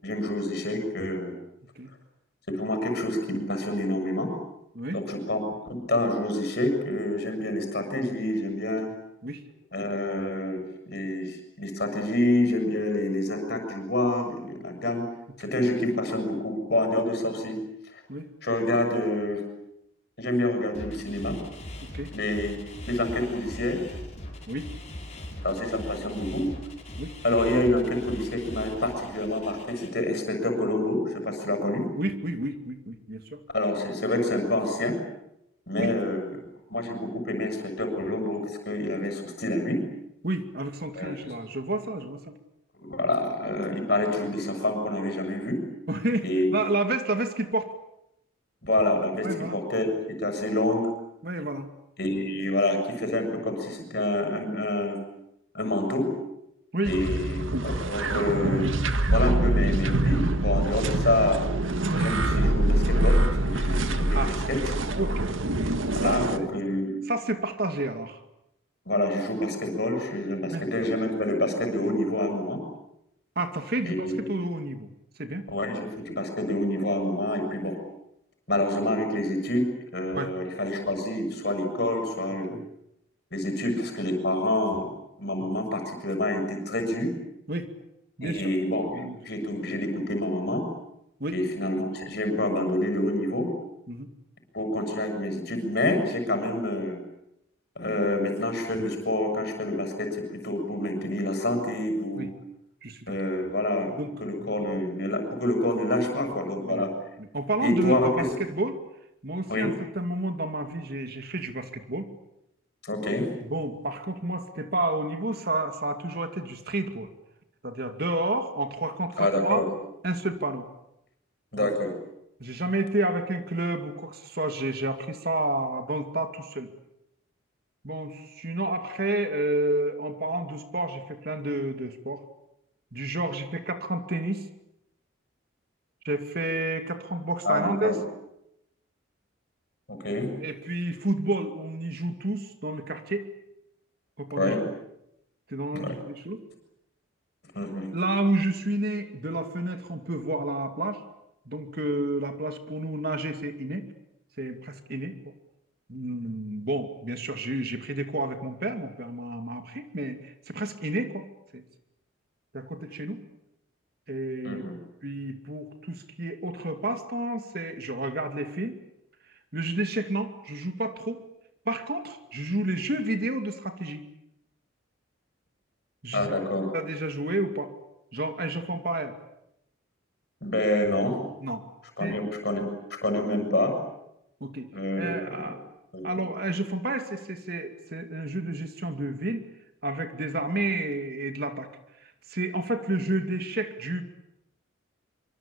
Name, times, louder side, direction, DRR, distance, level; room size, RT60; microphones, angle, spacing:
voice 1, 0.0-1.3 2.5-4.3 4.9-8.9 9.7-15.0 15.4-17.6 18.4-19.4 20.2-21.4 22.1-23.8 25.4-26.5 27.2-31.9 33.5-35.0 35.7-36.3 36.7-39.8 41.0-41.4 42.8-45.6 46.2-46.5 48.6-50.9 52.0-55.0 55.5-56.1 56.8-58.7 59.1-61.4 62.0-64.6 66.0-67.0 68.9-72.6 73.8-74.3 75.5-77.8 78.5-82.6 83.3-84.9 85.2-87.1 88.2-90.7 91.3-93.5 94.5-97.0 97.8-102.3 103.1-103.9 104.2-106.9 107.6-108.3 109.5-109.7 112.8-113.3 119.2-119.7 121.5-121.9 137.5-138.0 139.9-140.3 144.4-144.6 145.7-145.9 147.6-147.9 164.4-164.7 176.1-176.7 180.4-181.2 182.0-183.7 184.7-185.5 185.9-186.3, left 1 dB, 55° left, 6 dB, 7.1 m, -27 dB
sound 1, 20.7-29.9, left 1 dB, 35° left, 5.7 m, -41 dB
voice 2, 32.0-33.4 35.8-35.9 40.2-42.4 45.9-47.8 49.2-49.6 51.2-51.7 56.7-57.0 64.1-64.4 65.0-65.3 66.0-66.6 67.1-68.2 70.4-70.6 73.4-74.9 75.2-75.4 80.1-80.3 82.5-82.6 87.5-87.7 88.2-88.4 88.9-89.2 91.2-91.4 93.9-94.1 102.2-102.3 102.8-103.1 104.0-104.1 106.5-106.9 107.2-108.8 109.2-112.1 113.4-117.1 117.6-119.6 120.0-120.7 121.6-121.7 122.4-126.7 127.8-132.2 132.9-134.4 136.0-138.0 140.4-143.3 144.2-144.7 145.5-146.4 147.9-151.0 151.5-153.8 154.4-155.1 155.9-161.2 161.5-161.6 162.5-163.2 164.1-164.6 165.0-168.8 169.5-171.2 171.7-174.0 176.0-176.3 176.7-177.7 178.1-179.2 181.4-181.6 182.0-182.2 184.4-184.7 185.0-185.6 186.0-189.4 189.8-191.7 192.0-194.0, right 1 dB, 50° right, 8 dB, 2.4 m, -30 dB
sound 2, 56.9-66.4, right 1 dB, 80° right, 1.8 m, -25 dB
25.5 x 25.5 x 8.7 m, 0.81 s
head